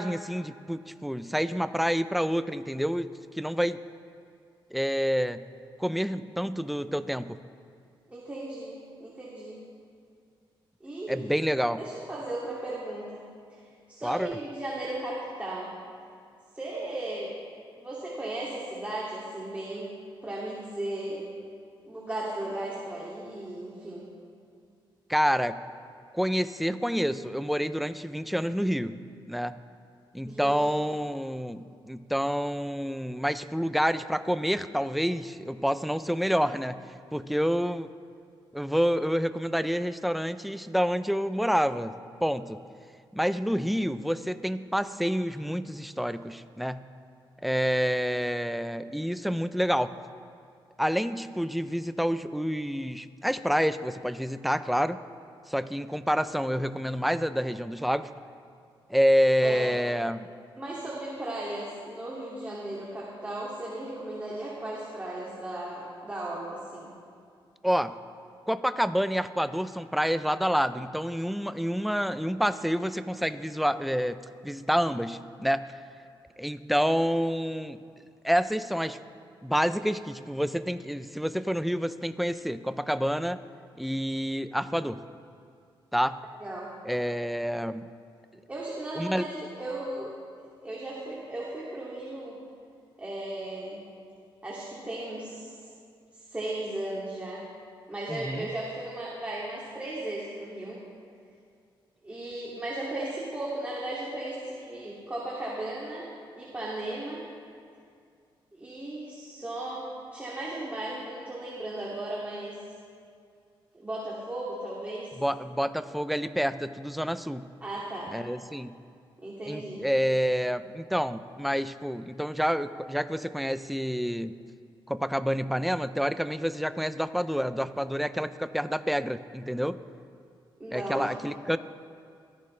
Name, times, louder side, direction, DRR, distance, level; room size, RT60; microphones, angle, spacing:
voice 1, 0.0-3.1 3.4-3.8 4.7-5.4 5.8-7.4 11.1-11.8 14.0-14.3 25.1-25.6 26.1-29.0 29.3-29.6 30.1-36.8 37.1-37.9 38.5-41.9 42.2-42.6 43.1-46.9 47.4-49.9 50.8-55.0 55.5-58.1 58.9-60.3 67.6-67.9 68.5-75.7 76.4-77.8 78.2-79.0 79.4-83.4 83.8-85.0 85.9-86.2 86.9-87.9 89.0-89.3 98.1-98.5 115.2-117.5 118.1-118.8 119.4-124.4 124.9-129.8 130.7-131.6, equal, ahead, 12 dB, 0.5 m, -28 dB
voice 2, 8.1-9.6 10.8-11.4 11.8-13.2 13.5-13.6 13.9-15.7 16.5-17.3 17.7-19.9 20.2-21.2 21.9-24.1 30.3-30.6 59.4-59.7 60.6-66.9 86.4-86.7 88.5-92.4 93.0-93.8 94.4-95.5 96.2-97.4 97.9-100.8 102.0-106.1 106.4-107.2 108.5-109.8 110.1-112.6 113.7-115.1 117.6-118.1 119.2-119.8 130.6-131.1, right 1 dB, 15° right, -6 dB, 2.4 m, -36 dB
22.5 x 14.5 x 3.3 m, 2.3 s
cardioid pair, 120°, 9 cm